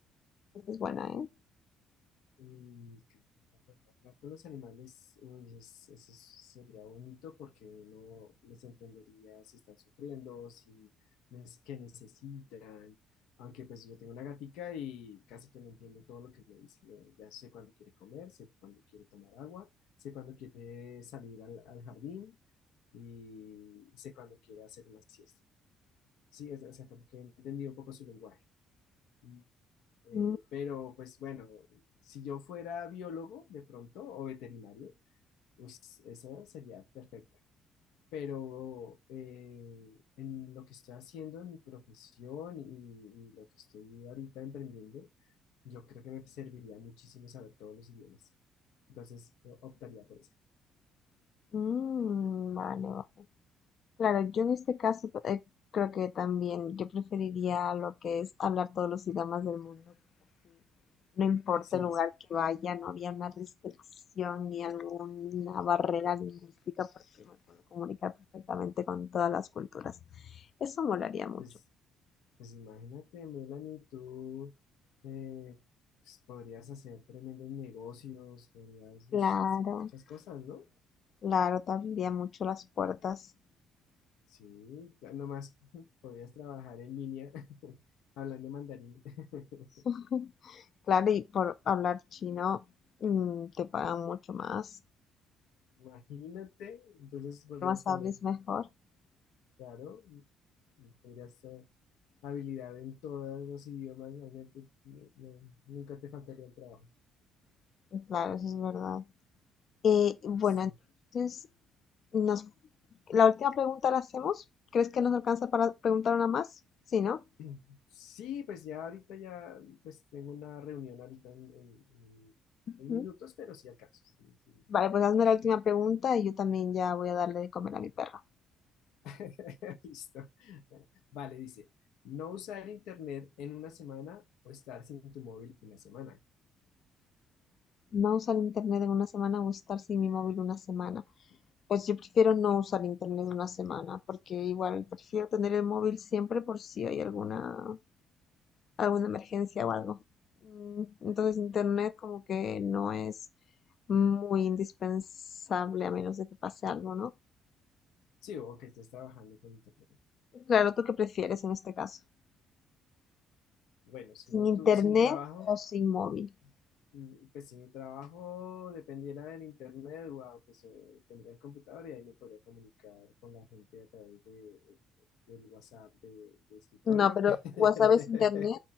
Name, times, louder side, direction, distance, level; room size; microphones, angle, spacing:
voice 1, 0.7-1.3 30.1-30.4 51.5-53.0 54.0-55.4 55.7-59.8 61.2-63.7 64.2-66.4 66.8-66.9 67.7-69.9 70.2-71.4 79.1-79.9 81.2-83.3 89.9-92.6 93.0-94.8 97.6-98.7 107.9-109.0 109.8-110.7 111.1-111.4 112.1-112.5 113.1-114.4 114.7-116.6 116.9-117.2 122.9-123.0 124.7-128.2 137.9-141.0 141.7-147.8 148.8-150.0 150.4-153.2 153.9-155.0 155.5-157.1 160.3-162.0 164.3-165.2 165.5-166.3 176.9-178.6, left 7 dB, 45° left, 0.4 m, -30 dB
voice 2, 2.4-3.2 3.7-3.8 4.0-10.9 11.3-13.0 13.4-19.7 20.0-22.4 22.9-25.3 26.3-28.4 29.2-29.4 30.0-34.9 35.6-37.3 38.1-45.1 45.6-48.2 48.9-50.3 61.6-61.9 71.4-71.6 72.4-74.5 75.0-75.6 76.0-79.5 79.7-80.7 84.3-87.8 88.2-89.8 95.8-98.1 99.6-100.3 100.8-101.7 102.2-106.9 110.6-110.7 117.4-122.3 122.8-124.6 129.0-130.9 131.1-131.7 132.0-136.2 158.2-159.7 163.8-165.5 166.4-166.5 166.9-174.8 175.3-178.5, left 8 dB, 90° left, 1.1 m, -45 dB
8.5 x 3.1 x 6.0 m
cardioid pair, 135°, 0 cm